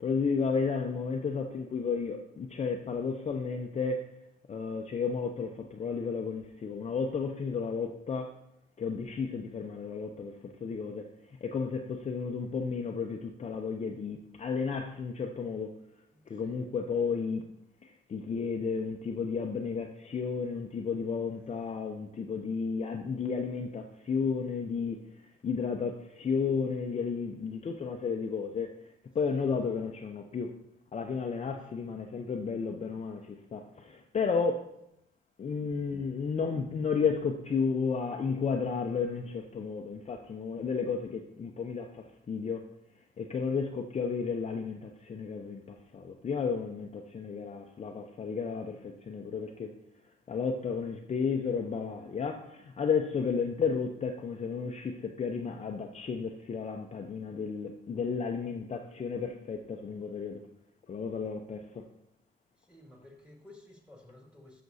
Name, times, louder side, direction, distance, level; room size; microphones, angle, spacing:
voice 1, 0.0-4.1 4.5-8.4 8.8-11.0 11.4-15.7 16.3-17.4 17.8-25.0 25.4-28.7 29.1-30.5 30.9-34.6 35.4-42.7 43.2-49.7 50.3-60.4 60.9-61.8, left 5 dB, 35° left, 0.6 m, -33 dB
voice 2, 16.1-16.6 21.4-21.7 29.3-29.9 62.6-64.6, left 1 dB, 5° right, 2.1 m, -55 dB
11.0 x 5.9 x 2.7 m
cardioid pair, 90°, 20 cm